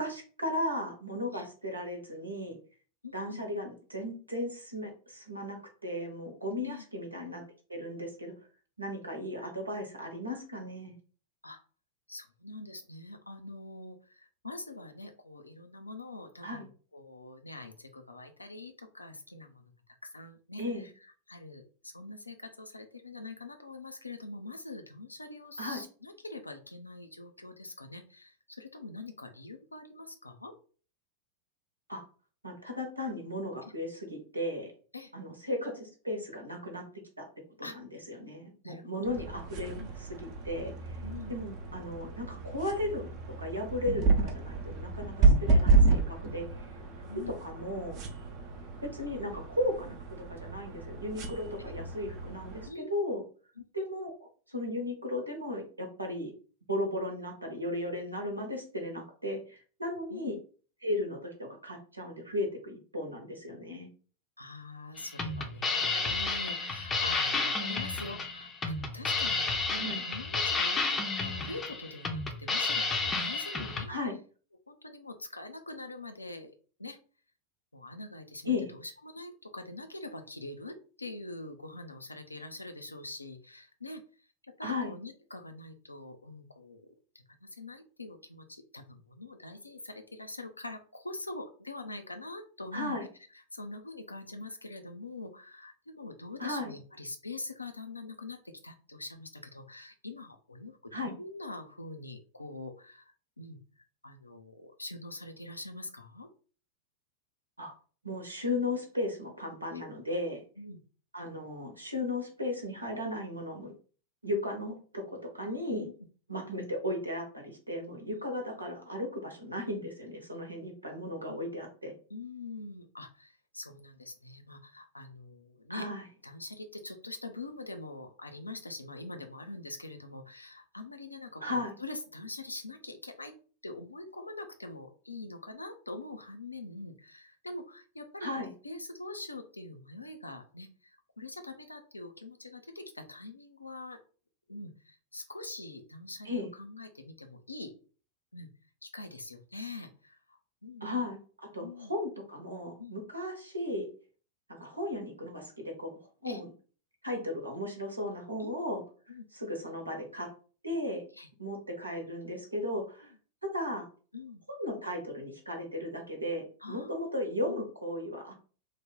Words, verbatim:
昔から物が捨てられずに、うん。断捨離が全然進め進まなくて、もうゴミ屋ええ。敷みたいになってきてるんですけど、何かいいアドバイスありますかね？あ、そうなんですね。あの、まずはね、こういろんなものを多分はい。こうね、愛着が湧いたりとか、好きなものがたくさんね、ええ。ある、そんな生活をされてるんじゃないかなと思いますけれども、まず断捨離をはい。しなければいけない状況ですかね？それとも何か理由がありますか？あ、まあ、ただ単に物がえ、増えすぎて、ええ。あの、生活スペースがなくなってきたってことあ、なんですよね。もうなるほど。物に溢れすぎて、うん。でも、あの、なんか壊れるとか破れるとかじゃないとなかなか捨てれない性格で、服とかも別になんか高価な服とかじゃないんですよ。ユニクロとか安い服なんですけど、うん。でも、そのユニクロでもやっぱりボロボロになったり、ヨレヨレになるまで捨てれなくて、なのうん。に、セールの時とか買っちゃうんで増えてく一方なんですよね。ああ、それはね、ええ、あの、わかりますよ。あの、確かに、はい。物が多いっていうのは悪いことではなくて、むしろこう大事に、はい。もうほんとにもう使えなくなるまで、ね、もう穴が開いてしまってええ。どうしようもないとかでなければ着れるっていうご判断をされていらっしゃるでしょうし、ね、やっぱりはい。こう何かがないと、うん、こう手放せないっていうお気持ち、多分物を大事にされていらっしゃるからこそではないかなと、うん、はい。そんな風に感じますけれども、でもどうでしょう、はい。やっぱりスペースがだんだんなくなってきたっておっしゃいましたけど、今お洋服どんはい。な風にこう、うん、あの、収納されていらっしゃいますか？あ、もう収納スペースもパンパンなので、うん。あの、収納スペースに入らないものも、床のとことかにうん。まとめて置いてあったりして、もう床がだから歩く場所ないんですよね。その辺にいっぱい物が置いてあって。うーん、あ、そうなんですね。まあ、あの、ね、はい。断捨離ってちょっとしたブームでもありましたし、まあ、今でもあるんですけれども、あんまりね、なんかこうはい。ストレス断捨離しなきゃいけないって思い込まなくてもいいのかなと思う反面、でもやっぱりこはい。うスペースどうしようっていう迷いがね、これじゃダメだっていうお気持ちが出てきたタイミングは、うん、少し断捨離をええ。考えてみてもいい、うん、機会ですよね。うん。はい。あとうん。本とかも、うん。昔、なんか本屋に行くのが好きで、こうええ。本タイトルが面白そうな本うん。をうん。すぐその場で買ってええ。持って帰るんですけど、ただ、うん。本のタイトルに惹かれてるだけで、ああ、もともと読む行為は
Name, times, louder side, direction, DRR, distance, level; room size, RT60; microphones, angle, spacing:
voice 1, 0.0-2.6 3.1-7.4 7.7-8.3 8.8-10.9 16.4-16.7 20.6-20.9 25.6-25.8 31.9-32.0 32.4-34.7 35.1-36.8 37.2-37.3 37.6-41.0 41.3-43.1 43.4-46.7 47.3-48.0 48.8-53.2 53.7-56.3 56.7-60.4 60.8-63.9 69.8-70.0 73.9-74.2 78.4-78.7 84.6-84.9 92.7-93.1 96.4-96.7 100.9-101.1 107.6-107.7 108.0-110.4 111.1-113.7 114.2-115.9 116.3-121.9 125.7-126.0 131.4-131.7 138.2-138.5 146.2-146.5 150.8-153.9 154.6-156.5 157.0-158.8 159.3-160.3 160.6-161.0 161.4-163.1 163.4-163.9 164.5-168.3, left 1 dB, 85° right, 3 dB, 0.9 m, -36 dB
voice 2, 3.0-3.4 6.6-6.8 9.4-9.5 11.4-11.6 12.1-19.7 20.0-20.6 21.0-30.5 33.6-33.7 34.9-35.1 37.6-37.8 38.6-38.9 39.7-39.9 41.0-41.4 47.1-47.3 52.7-52.9 53.6-53.7 60.1-60.3 64.4-73.9 74.7-76.5 76.8-77.0 77.7-84.0 84.6-86.9 87.4-93.0 93.5-103.6 104.0-106.3 109.7-109.8 110.6-110.8 121.3-121.4 122.1-125.9 126.2-133.3 133.6-138.3 138.6-144.0 144.5-147.7 148.3-148.5 148.8-150.9 151.6-151.9 152.8-153.0 156.2-156.4 158.4-158.6 159.1-159.2 161.1-161.3 164.1-164.4 166.6-167.1 167.5-167.7, left 2 dB, 85° left, 7 dB, 0.5 m, -44 dB
sound 1, 39.1-52.7, right 3 dB, 40° right, 0.6 m, -30 dB
sound 2, 65.0-73.8, left 3 dB, 20° left, 0.6 m, -31 dB
3.2 x 2.2 x 3.7 m, 0.39 s
figure-of-eight pair, 90°, 0 cm